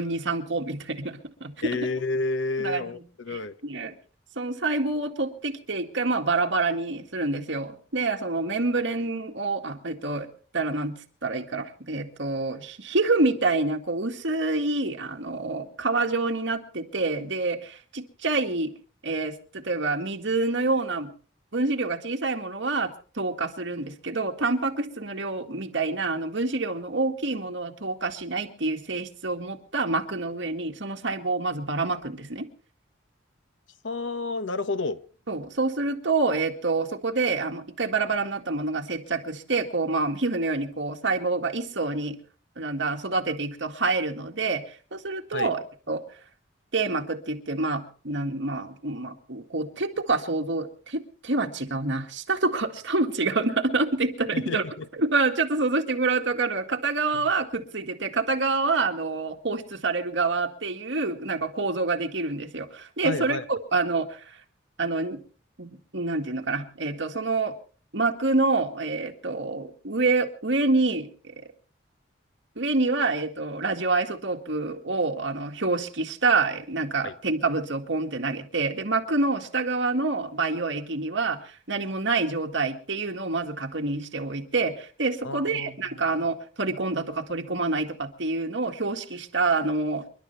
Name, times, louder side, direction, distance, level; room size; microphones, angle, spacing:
voice 1, 0.0-1.7 2.6-3.0 3.3-3.9 4.4-10.3 10.5-18.7 19.0-21.1 21.5-32.5 35.3-42.2 42.6-46.0 46.7-54.6 55.0-64.4 64.8-65.2 65.6-67.5 67.9-71.3 72.6-90.0, right 3 dB, 75° right, 2.0 m, -27 dB
voice 2, 1.6-3.5 33.8-35.0 45.3-45.5 54.3-54.9 57.1-57.2 63.0-63.4 77.0-77.1 85.2-86.0, left 3 dB, 80° left, 0.9 m, -30 dB
28.5 x 12.0 x 3.3 m
head